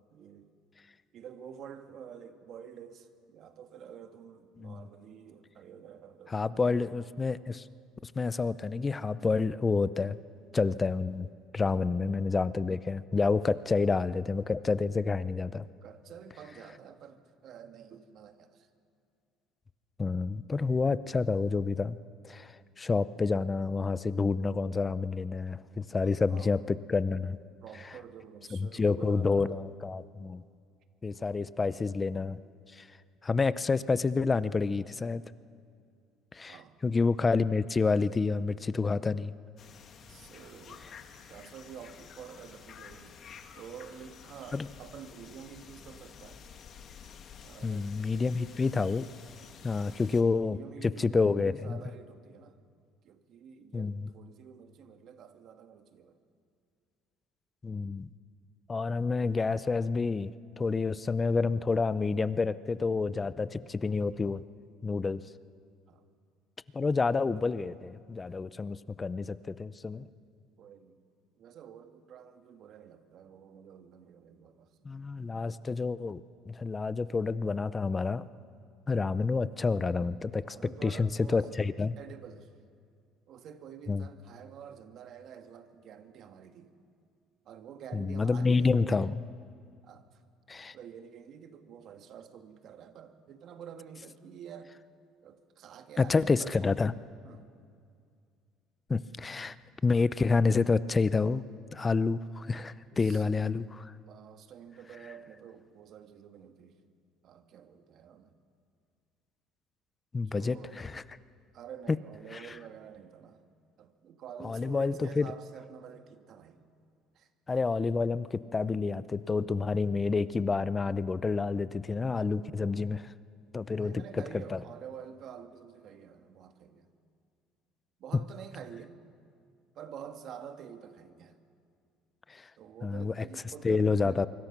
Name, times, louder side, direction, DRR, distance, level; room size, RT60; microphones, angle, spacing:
voice 1, 0.1-0.5 1.1-7.0 11.8-12.0 15.8-18.7 26.0-26.6 27.6-29.6 36.5-36.8 40.1-40.8 41.3-43.2 43.5-46.4 47.4-48.6 49.7-52.6 53.0-56.2 65.9-66.0 70.6-71.0 71.4-74.8 80.4-81.5 82.0-82.5 83.3-86.7 87.4-89.1 89.8-90.2 90.7-94.7 95.2-96.9 97.2-97.4 102.9-103.3 104.1-106.8 107.2-108.3 110.2-110.8 111.5-113.4 113.8-116.6 117.1-117.3 123.7-126.9 128.0-129.0 129.7-131.4 132.6-134.3, right 8 dB, 55° right, 7 dB, 1.7 m, -49 dB
voice 2, 6.3-7.6 8.0-10.2 10.5-11.3 11.5-15.7 20.0-22.0 22.2-27.4 28.6-30.4 31.0-32.4 32.7-32.9 33.2-35.2 36.3-36.6 36.8-39.3 44.5-44.7 47.6-49.1 49.6-51.8 53.7-54.1 57.6-58.1 58.7-60.3 60.6-64.4 64.8-65.2 66.7-70.1 74.8-76.2 76.5-78.3 78.9-82.0 83.9-84.0 87.9-89.2 90.5-90.8 96.0-96.9 98.9-99.6 99.8-101.4 101.7-103.9 110.1-111.0 112.3-112.5 114.4-115.3 117.5-123.1 123.5-124.0 124.5-124.6 132.3-132.5 132.8-133.2 133.6-134.3, left 4 dB, 20° left, 16 dB, 0.6 m, -29 dB
sound 1, 39.6-50.2, left 7 dB, 45° left, 2.0 m, -51 dB
25.0 x 24.5 x 6.1 m, 2.3 s
cardioid pair, 115°, 0 cm